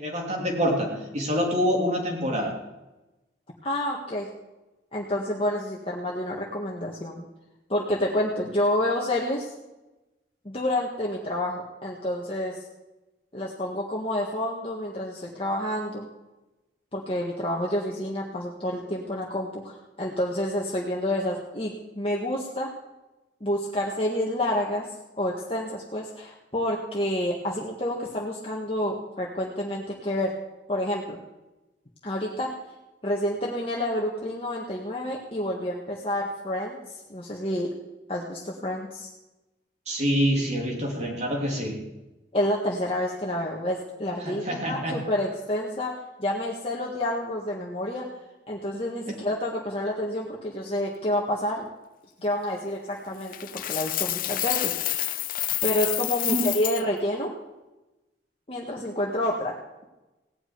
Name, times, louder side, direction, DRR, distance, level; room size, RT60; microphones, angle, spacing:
voice 1, 0.0-2.6 39.9-41.8 44.2-45.0 56.3-56.4, equal, 40° right, -1 dB, 3.1 m, -26 dB
voice 2, 3.6-4.3 4.9-7.3 7.7-9.5 10.4-12.6 13.3-16.1 16.9-22.7 23.4-24.9 25.2-30.4 30.7-31.2 32.0-32.5 33.0-37.7 38.1-39.1 42.3-48.1 48.5-51.7 52.2-54.7 55.6-57.3 58.5-59.5, left 1 dB, 35° left, -3 dB, 1.7 m, -29 dB
Coin (dropping), 53.3-56.8, left 14 dB, 50° left, 0.5 m, -28 dB
17.5 x 6.0 x 9.5 m, 1.0 s
head